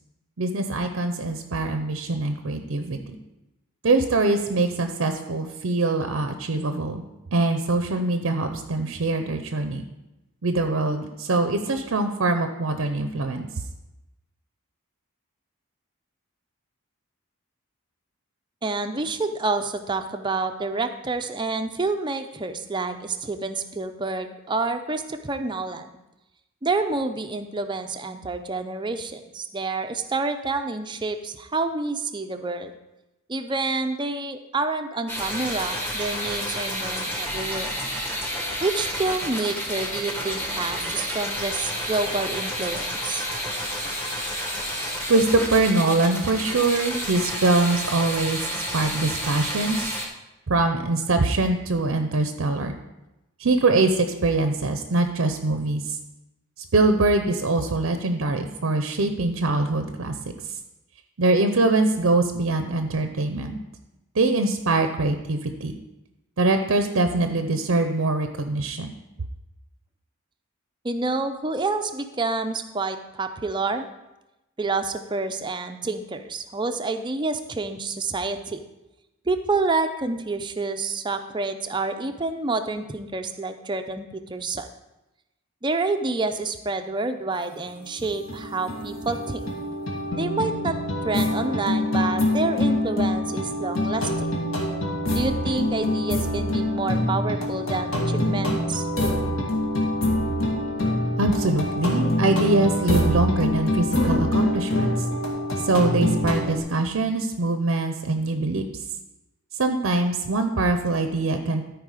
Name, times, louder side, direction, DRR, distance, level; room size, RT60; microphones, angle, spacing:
voice 1, 0.4-3.0 3.8-7.0 7.3-9.8 10.4-13.5 45.1-49.9 50.5-52.8 53.4-56.0 56.7-60.1 61.2-63.6 64.1-65.8 66.4-68.9 101.2-104.9 105.6-108.6 109.6-111.6, right 2 dB, 65° right, 7 dB, 0.6 m, -23 dB
voice 2, 18.6-25.9 26.6-32.7 33.3-37.7 38.6-43.3 70.8-73.9 74.6-78.6 79.3-84.7 85.6-89.5 90.2-90.7 91.0-94.4 95.1-98.8, right 3 dB, 20° right, 7 dB, 0.5 m, -28 dB
sound 1, 35.1-50.1, equal, 10° left, 1.2 m, -30 dB
sound 2, 87.7-87.8 88.0-106.6, left 1 dB, 60° left, 1.9 m, -25 dB
13.0 x 4.8 x 4.9 m, 0.97 s
head